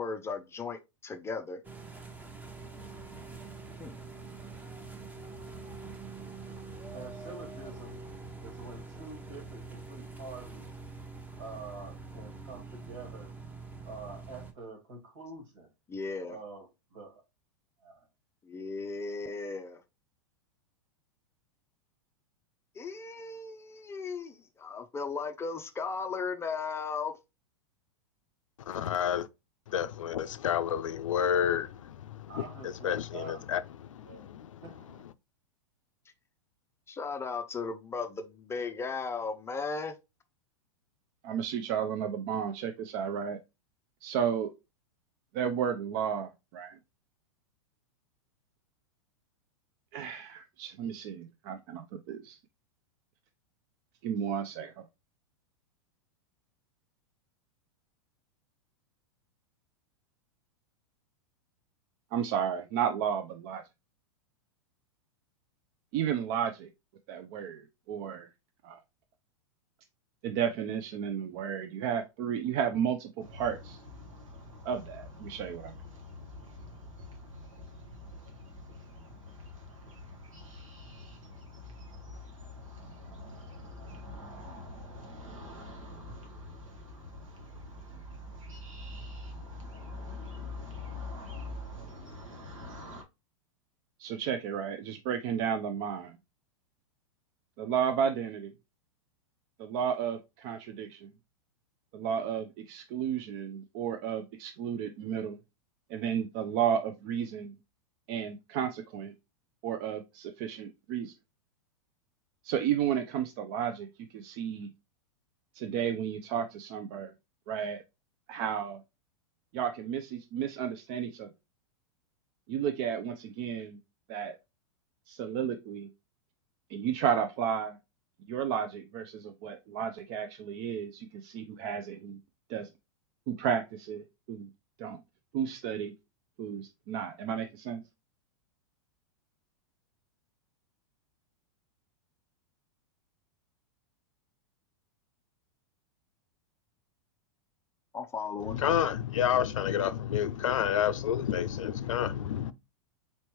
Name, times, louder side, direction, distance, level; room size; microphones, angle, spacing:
voice 1, 0.0-1.6 3.8-3.9 15.9-16.4 18.4-19.8 22.7-27.2 36.9-40.0 147.9-148.6, left 4 dB, 15° left, 0.4 m, -36 dB
sound 1, 1.6-14.5, right 4 dB, 10° right, 0.8 m, -45 dB
voice 2, 6.9-8.0 8.4-10.6 11.4-13.3 13.8-15.7 16.3-17.2 17.8-18.1 32.3-33.5 34.0-34.2 34.6-35.0, right 3 dB, 70° right, 2.3 m, -46 dB
voice 3, 28.7-29.3 29.7-34.6 148.5-152.5, left 9 dB, 85° left, 0.4 m, -30 dB
voice 4, 41.2-43.4 44.0-44.5 45.3-46.8 49.9-52.4 54.0-54.8 62.1-63.6 65.9-66.7 67.1-68.3 68.6-68.8 70.2-73.8 74.6-75.7 94.0-96.2 97.6-98.5 99.6-101.1 101.9-105.4 105.9-107.6 108.1-109.1 109.6-111.1 112.4-113.9 114.1-114.7 115.5-117.1 117.5-117.8 118.3-118.8 119.5-121.3 122.5-123.8 124.1-124.4 125.1-125.9 126.7-127.8 128.3-132.2 132.5-132.7 133.3-134.5 134.8-135.0 135.3-135.9 136.4-137.8, right 8 dB, 50° right, 0.5 m, -33 dB
sound 2, 73.2-93.0, left 2 dB, 90° right, 1.3 m, -45 dB
4.2 x 3.1 x 3.0 m
hypercardioid pair, 110°, 16 cm